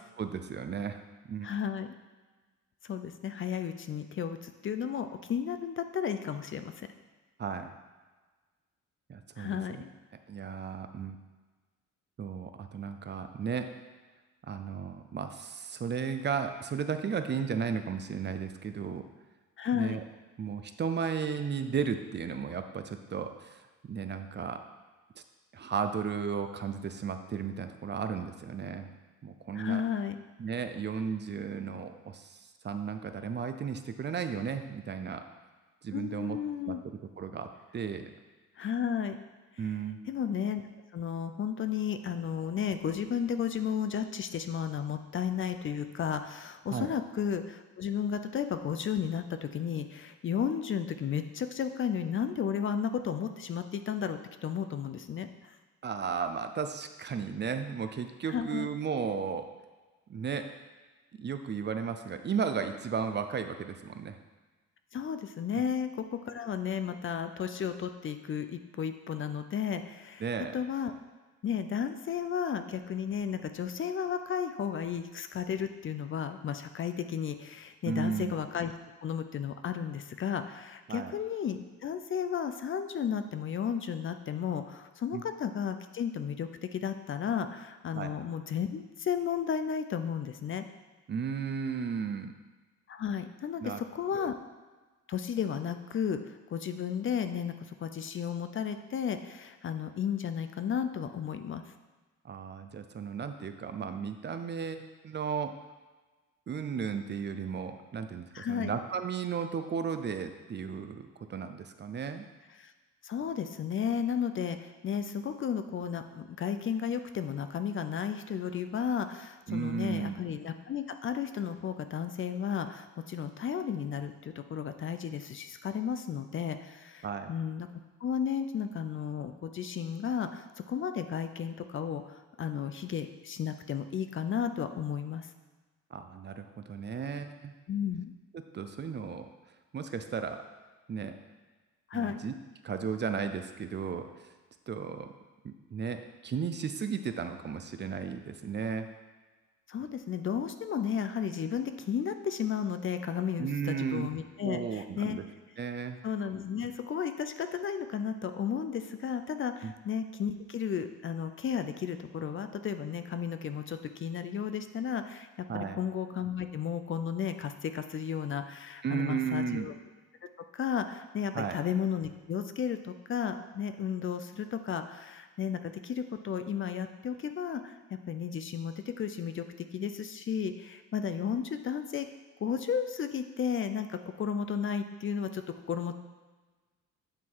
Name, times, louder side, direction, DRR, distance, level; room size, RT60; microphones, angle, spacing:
voice 1, 0.2-1.0 1.3-1.5 7.4-7.7 9.1-9.6 10.3-11.2 12.2-13.7 14.5-19.0 19.7-20.0 20.4-24.6 25.5-28.9 29.2-29.8 30.4-35.2 35.8-36.4 36.6-36.8 37.2-37.5 37.7-38.1 39.6-40.0 46.7-46.9 55.8-59.5 60.1-60.5 61.2-64.2 70.2-70.6 77.9-78.3 80.9-81.1 85.1-85.2 87.9-88.1 91.1-92.3 93.6-93.8 94.1-94.3 102.2-105.5 106.5-112.3 119.5-120.2 127.0-127.3 135.9-137.5 138.5-139.3 139.7-140.4 140.9-141.2 141.9-142.3 142.6-144.1 144.7-145.1 145.4-148.9 153.4-154.1 154.4-155.2 155.6-156.0 159.6-159.7 165.5-165.8 168.8-169.7 171.3-171.6, right 6 dB, 35° right, 8 dB, 0.5 m, -34 dB
voice 2, 1.4-1.9 2.8-6.9 9.4-9.9 19.6-20.0 29.5-30.2 35.9-36.8 38.6-39.2 40.1-40.6 40.9-55.6 58.3-58.7 64.9-65.9 66.2-70.3 70.5-70.9 71.4-78.7 79.0-90.6 92.9-94.4 95.1-101.6 108.3-108.7 112.6-112.7 113.0-127.7 128.0-135.3 137.7-138.1 141.9-142.2 149.7-155.2 156.0-169.7 170.5-177.8 178.1-182.1 182.4-185.4 185.7-186.0, left 8 dB, 40° left, 9 dB, 0.5 m, -33 dB
8.7 x 3.6 x 4.6 m, 1.3 s
cardioid pair, 90°, 30 cm